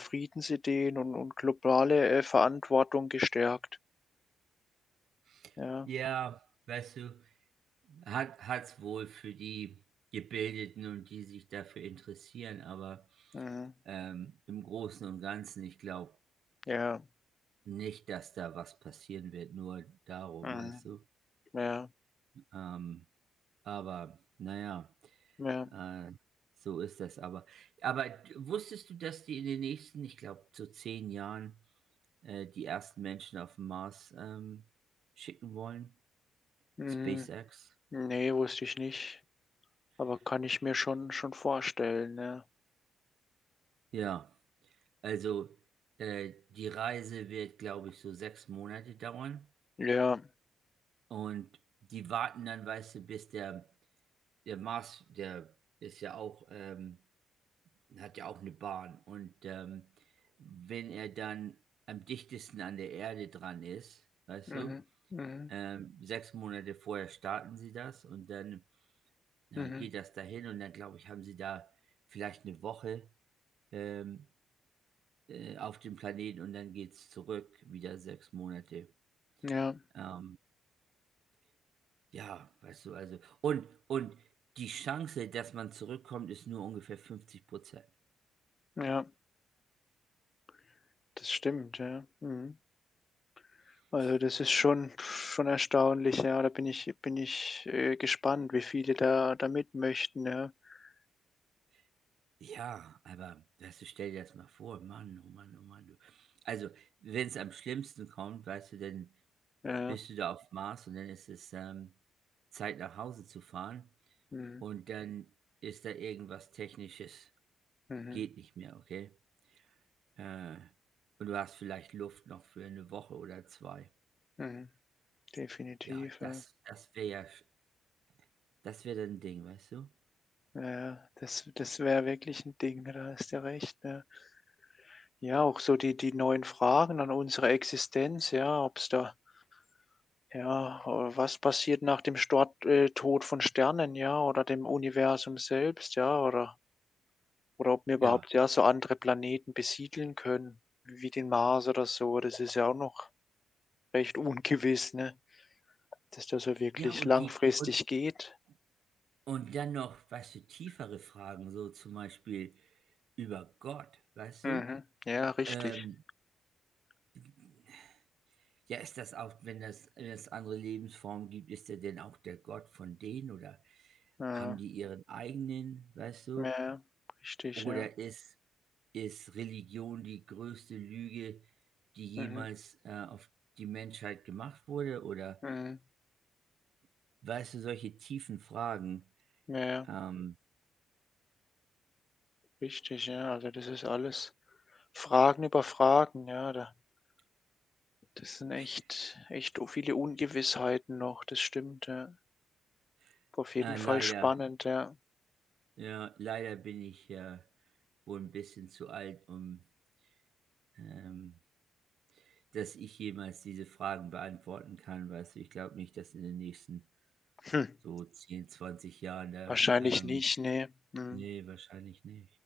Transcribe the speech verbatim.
Friedensideen und und globale, äh, Verantwortung gestärkt. Ja. Ja, weißt du, hat hat's wohl für die Gebildeten und die sich dafür interessieren, aber, Mhm. ähm, im Großen und Ganzen, ich glaube Ja. nicht, dass da was passieren wird, nur darum, Mhm. weißt du? Ja. Ähm, aber na ja, Ja. äh, so ist das aber. Aber d wusstest du, dass die in den nächsten, ich glaube, so zehn Jahren, äh, die ersten Menschen auf 'n Mars, ähm, schicken wollen? Hm, SpaceX? ne, wusste ich nicht, aber kann ich mir schon schon vorstellen, ja. Ja, also, äh, die Reise wird, glaube ich, so sechs Monate dauern. Ja. Und die warten dann, weißt du, bis der der Mars, der ist ja auch, ähm hat ja auch 'ne Bahn. Und, ähm, wenn er dann am dichtesten an der Erde dran ist, weißt du, Mhm, mhm. ähm, sechs Monate vorher starten sie das und dann, äh, Mhm. geht das dahin und dann, glaube ich, haben sie da vielleicht 'ne Woche, ähm, äh, auf dem Planeten und dann geht's zurück, wieder sechs Monate. Ja. Ähm Ja, weißt du, also und und die Chance, dass man zurückkommt, ist nur ungefähr fünfzig Prozent. Ja. Das stimmt, ja. Mhm. Also, das ist schon schon erstaunlich, ja. Da bin ich bin ich, äh, gespannt, wie viele da da mit möchten, ja. Ja, aber weißt du, stell dir das mal vor, Mann, oh Mann, oh Mann, du. Also, wenn's am schlimmsten kommt, weißt du, dann Ja. bist du da auf Mars und dann ist es, ähm, Zeit, nach Hause zu fahren Mhm. und dann ist da irgendwas Technisches Mhm. geht nicht mehr, okay? Äh, und du hast vielleicht Luft noch für 'ne Woche oder zwei. Mhm. Ja, Definitiv, ja. das das wäre ja sch das wäre dann 'n Ding, weißt du? Ja, das das wäre wirklich 'n Ding, da hast du recht, ja. Ja, auch so die die neuen Fragen an unsere Existenz, ja, ob's da ja, äh, was passiert nach dem Stort äh, Tod von Sternen, ja, oder dem Universum selbst, ja, oder oder ob wir Ja. überhaupt, ja, so andere Planeten besiedeln können, wie den Mars oder so. Das ist ja auch noch recht ungewiss, ne, dass das so Ja, wirklich und die und langfristig geht. und dann noch, weißt du, tiefere Fragen, so zum Beispiel über Gott, weißt du? Mhm. Ja, richtig. Ähm Ja, ist das auch wenn das wenn es andere Lebensformen gibt, ist der denn auch der Gott von denen oder haben Mhm. die ihren eigenen, weißt du? Ja, richtig, ja. Oder ist ist Religion die größte Lüge, die Mhm. jemals, äh, auf die Menschheit gemacht wurde, oder Mhm. weißt du, solche tiefen Fragen, Ja, ja. ähm Richtig, ja. Also, das ist alles Fragen über Fragen, ja, da das sind echt echt u viele Ungewissheiten noch, das stimmt, ja. Auf jeden Äh, Fall leider spannend, ja. ja, leider bin ich, äh, wohl 'n bisschen zu alt, um ähm dass ich jemals diese Fragen beantworten kann, weißt du? Ich glaube nicht, dass in den nächsten Hm. so zehn, zwanzig Jahren da, Wahrscheinlich ähm nicht, ne. Mhm. ne, wahrscheinlich nicht.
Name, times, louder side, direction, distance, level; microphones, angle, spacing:
voice 1, 0.0-3.6 5.6-5.9 13.3-13.7 16.7-17.0 20.4-20.8 21.5-21.9 25.4-25.7 36.8-37.2 37.9-39.2 40.0-42.4 49.8-50.2 64.5-64.8 65.1-65.5 69.6-69.9 79.4-79.8 88.8-89.1 91.2-92.5 93.9-100.8 109.6-110.0 114.3-114.6 117.9-118.2 124.4-124.7 125.3-126.4 130.5-134.0 134.9-139.1 140.3-146.5 147.6-150.5 150.9-153.1 153.9-155.1 156.1-158.3 164.4-164.8 165.1-165.8 174.2-174.5 176.4-176.8 177.2-177.8 182.2-182.4 185.4-185.8 189.5-189.9 192.6-194.3 194.9-196.7 198.2-202.1 203.4-204.9 217.4-217.7 219.5-220.7 220.9-221.2, left 4 dB, 35° left, 0.5 m, -31 dB
voice 2, 5.3-5.6 5.9-7.3 7.9-9.8 10.1-13.5 13.8-16.2 17.6-21.0 22.4-23.0 23.6-25.1 25.7-26.2 26.6-31.6 32.2-34.6 35.2-35.9 36.9-37.7 43.9-44.3 45.0-45.6 46.0-49.5 51.1-51.5 51.9-53.7 54.5-55.5 55.8-57.0 57.9-59.9 60.4-61.6 61.9-64.0 64.3-64.8 65.5-68.6 69.5-71.7 72.1-73.1 73.7-74.3 75.3-78.9 79.9-80.4 82.1-84.3 84.6-87.9 94.0-94.1 102.4-109.1 109.9-111.9 112.5-113.9 114.6-115.3 115.6-117.3 118.1-119.2 119.5-119.6 120.2-120.7 121.2-123.9 125.8-127.4 128.6-129.9 148.0-148.2 156.8-157.3 157.6-157.7 159.3-162.7 163.2-164.7 165.5-166.0 167.1-168.0 168.7-174.0 174.3-176.6 177.6-178.3 178.9-181.4 181.9-183.3 183.6-185.5 187.2-189.0 189.8-190.3 198.6-198.9 203.0-203.2 203.6-204.3 205.8-207.4 208.1-209.6 210.7-211.4 212.1-216.8 217.8-220.2 221.1-222.3, right 9 dB, 70° right, 1.2 m, -42 dB
cardioid pair, 80°, 0 cm